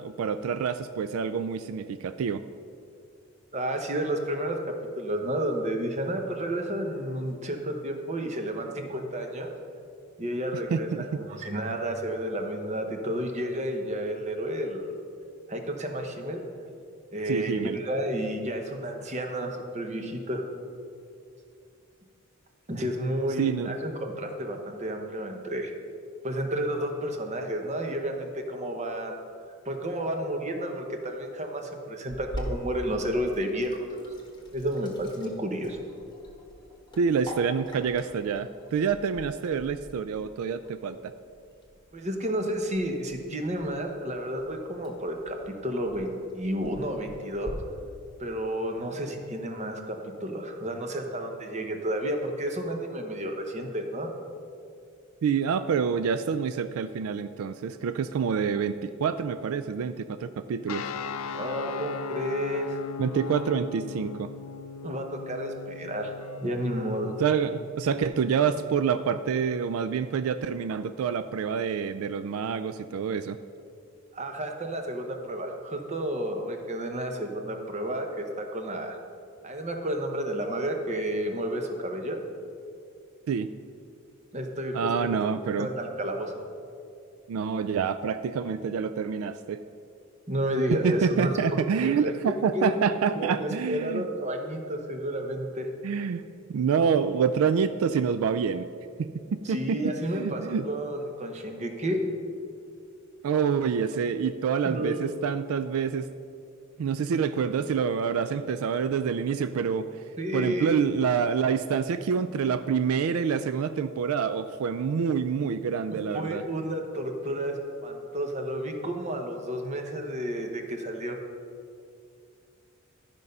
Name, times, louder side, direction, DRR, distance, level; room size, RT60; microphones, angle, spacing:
voice 1, 0.0-2.4 10.7-11.2 17.3-17.8 23.4-23.7 37.0-41.1 55.2-60.9 63.0-64.3 67.2-73.4 83.3-83.5 84.7-85.7 87.3-89.6 90.7-94.0 95.8-96.2 96.5-98.7 99.0-99.1 99.5-100.7 103.2-106.1 106.8-109.9 110.3-116.4, right 6 dB, 85° right, 11 dB, 0.3 m, -27 dB
voice 2, 3.5-9.5 10.2-14.9 15.5-16.4 17.1-20.4 22.7-25.7 26.2-29.2 29.6-34.1 34.5-35.8 41.9-47.6 48.2-54.1 61.3-62.8 64.8-66.1 66.4-67.1 74.1-79.0 79.4-82.2 84.3-86.4 90.3-92.1 92.5-92.8 93.1-95.7 99.4-102.1 103.9-104.0 104.6-105.1 110.2-110.8 115.9-121.2, equal, 35° right, 4 dB, 0.9 m, -31 dB
Sink (filling or washing), 32.1-47.5, equal, 20° left, 1.3 m, -45 dB
sound 1, 60.7-69.6, left 5 dB, 85° left, 0.5 m, -39 dB
12.5 x 5.3 x 5.4 m, 2.4 s
head